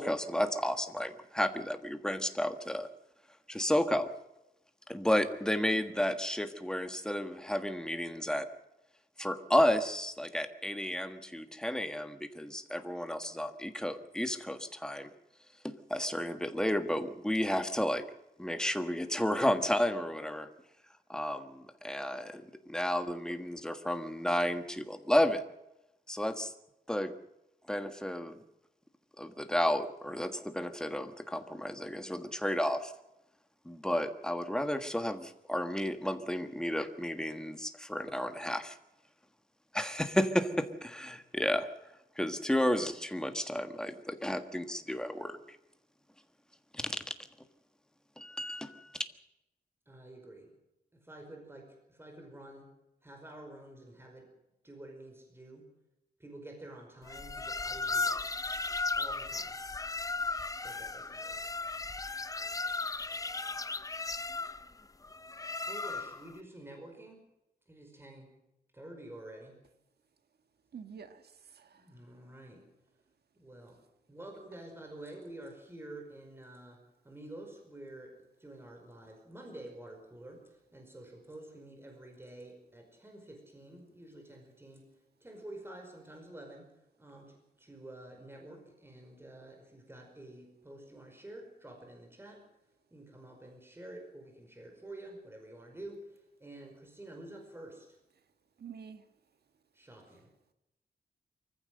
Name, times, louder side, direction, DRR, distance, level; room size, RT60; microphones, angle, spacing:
voice 1, 0.0-2.9 3.5-4.1 4.9-8.5 9.2-15.1 15.6-18.0 18.4-20.5 21.1-25.4 26.1-26.5 26.9-27.1 27.7-28.4 29.2-32.9 33.6-38.8 39.7-41.7 42.1-45.4 46.7-47.0 48.2-49.0, left 1 dB, 5° left, 8 dB, 1.5 m, -32 dB
voice 2, 49.9-50.5 50.9-52.7 53.0-54.3 54.6-55.7 56.2-58.2 59.0-59.6 60.6-61.5 65.7-67.2 67.7-68.3 68.7-69.6 71.7-72.6 73.4-73.8 74.1-84.9 85.2-86.7 87.0-92.4 92.9-98.0 99.7-100.3, right 1 dB, 15° right, 3 dB, 5.1 m, -49 dB
sound 1, 57.1-66.3, left 3 dB, 20° left, 0.7 m, -36 dB
voice 3, 70.7-71.9 98.6-99.0, right 7 dB, 75° right, 9 dB, 1.6 m, -48 dB
24.5 x 15.0 x 7.8 m, 0.90 s
wide cardioid pair, 130°, 17 cm